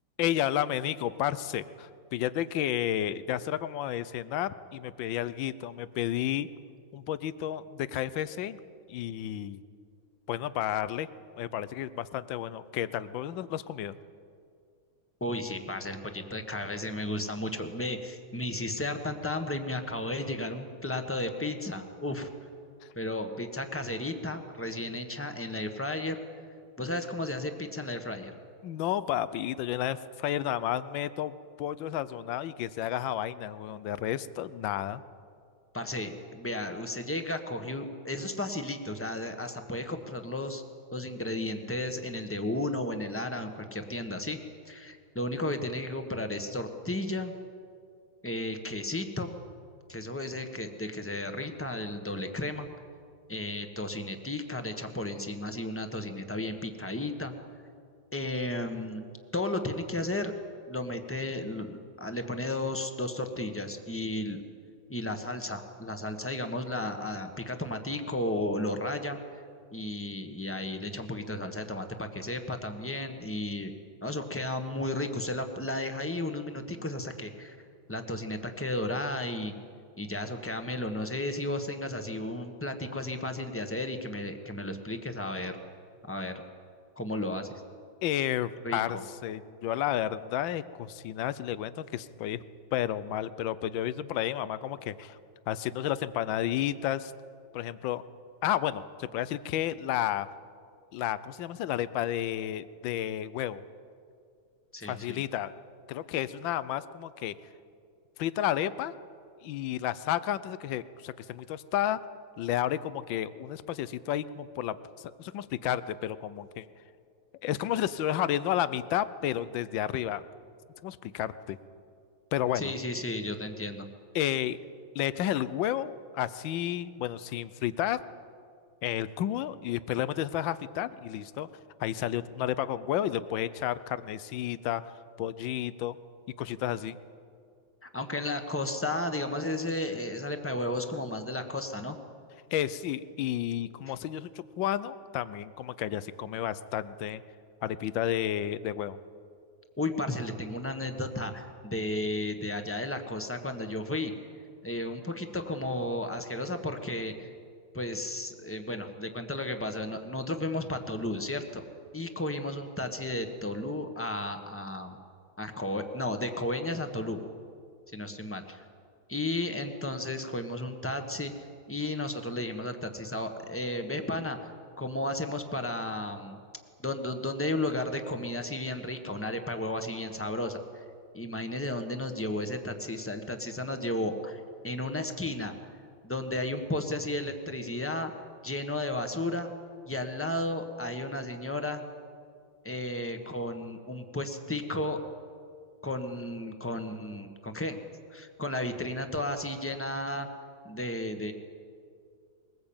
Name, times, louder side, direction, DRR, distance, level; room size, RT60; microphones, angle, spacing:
voice 1, 0.2-6.5 6.9-8.6 8.9-9.6 10.3-11.1 11.4-13.9 28.6-35.0 88.0-92.4 92.7-95.2 95.5-97.1 97.5-98.0 98.4-100.3 100.9-103.6 104.9-105.5 105.9-107.3 108.2-108.9 109.4-112.0 112.4-116.6 117.4-120.2 120.8-121.6 122.3-122.7 124.1-124.6 124.9-128.0 128.8-131.5 131.8-136.0 136.4-137.0 142.5-144.3 144.6-147.2 147.6-149.0, left 12 dB, 75° left, 15 dB, 1.5 m, -31 dB
voice 2, 15.2-22.3 22.9-26.2 26.8-28.3 35.7-40.6 40.9-44.4 44.6-47.3 48.2-49.4 49.9-52.7 53.3-57.3 58.1-59.1 59.3-60.3 60.7-64.4 64.9-69.2 69.7-73.7 74.0-77.6 77.9-79.5 80.0-85.5 86.0-86.3 87.0-87.6 88.6-88.8 104.7-105.2 122.5-123.9 137.8-142.0 143.9-144.0 149.8-154.1 154.6-157.3 157.7-161.6 161.9-165.0 165.4-167.2 167.9-168.6 169.1-171.3 171.7-174.5 174.8-176.4 176.8-180.8 181.1-185.5 186.0-188.1 188.4-189.5 189.8-191.8 192.6-195.0 195.8-197.8 198.1-200.3 200.6-201.3, left 1 dB, 10° left, 6 dB, 1.2 m, -33 dB
22.5 x 19.5 x 8.8 m, 2.3 s
omnidirectional pair, 2.2 m